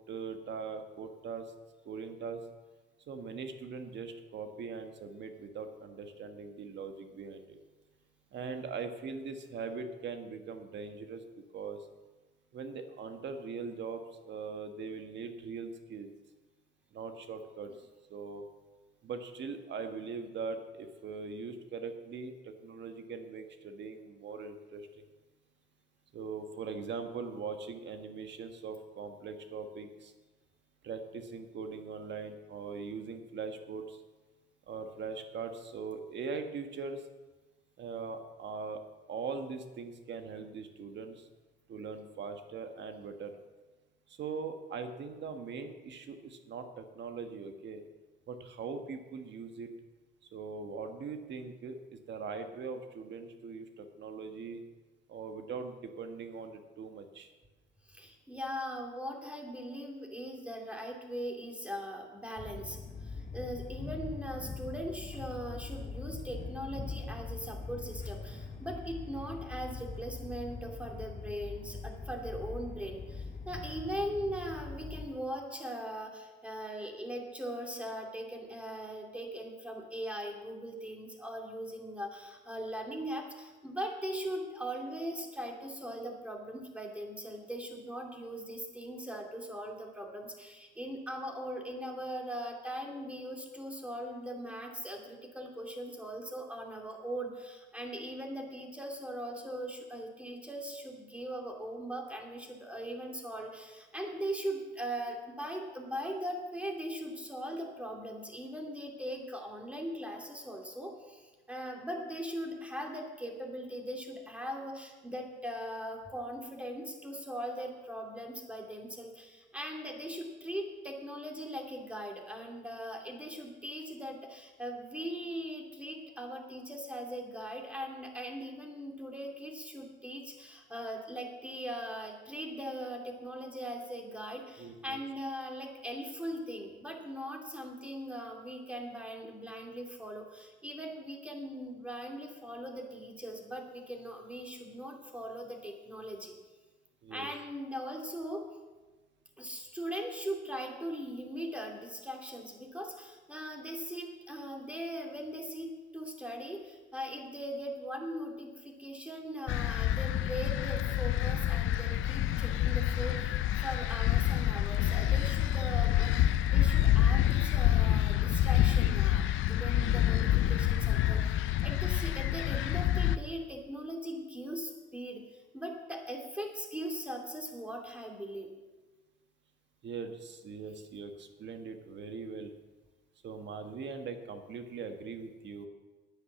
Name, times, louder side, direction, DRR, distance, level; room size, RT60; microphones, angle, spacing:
voice 1, 0.1-1.5 1.8-2.4 3.1-7.6 8.3-11.2 11.5-11.9 12.5-16.1 16.9-18.5 19.0-25.0 26.1-30.1 30.8-34.0 34.7-37.1 37.8-38.8 39.1-41.3 41.7-43.3 44.1-47.8 48.3-49.7 50.3-54.6 55.1-57.3 134.6-135.0 147.0-147.3 179.8-182.5 183.2-185.7, right 5 dB, 65° right, 7 dB, 1.4 m, -41 dB
voice 2, 57.8-146.4 147.1-148.5 149.4-178.5, equal, 5° right, 1 dB, 2.7 m, -40 dB
sound 1, 62.4-75.1, left 4 dB, 40° left, 3.2 m, -42 dB
sound 2, 159.5-173.2, left 12 dB, 80° left, 0.6 m, -27 dB
9.9 x 9.7 x 7.4 m, 1.2 s
cardioid pair, 90°, 20 cm